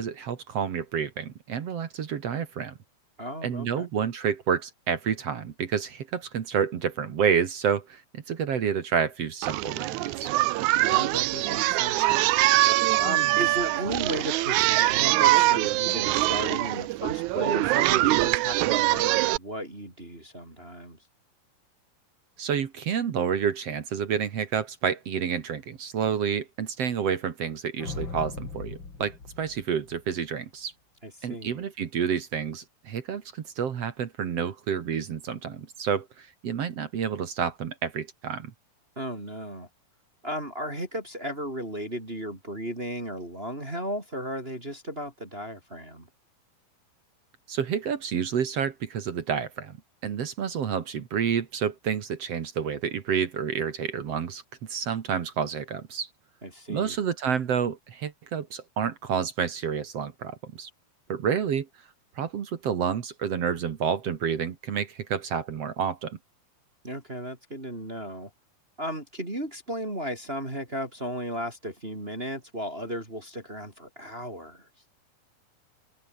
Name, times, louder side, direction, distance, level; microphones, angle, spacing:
voice 1, 0.0-2.7 3.4-10.3 22.4-30.7 31.2-38.5 47.5-49.8 50.0-54.4 54.7-56.1 56.7-60.7 61.1-61.7 62.2-66.2, right 7 dB, 50° right, 2.2 m, -29 dB
voice 2, 3.2-3.9 10.8-12.4 13.0-21.0 31.0-31.6 39.0-39.7 40.2-46.1 56.4-57.0 66.8-68.3 68.8-74.7, equal, 15° right, 4.0 m, -35 dB
Singing, 9.4-19.4, right 18 dB, 90° right, 1.6 m, -23 dB
sound 1, 27.8-30.3, left 4 dB, 30° left, 4.2 m, -38 dB
omnidirectional pair, 4.2 m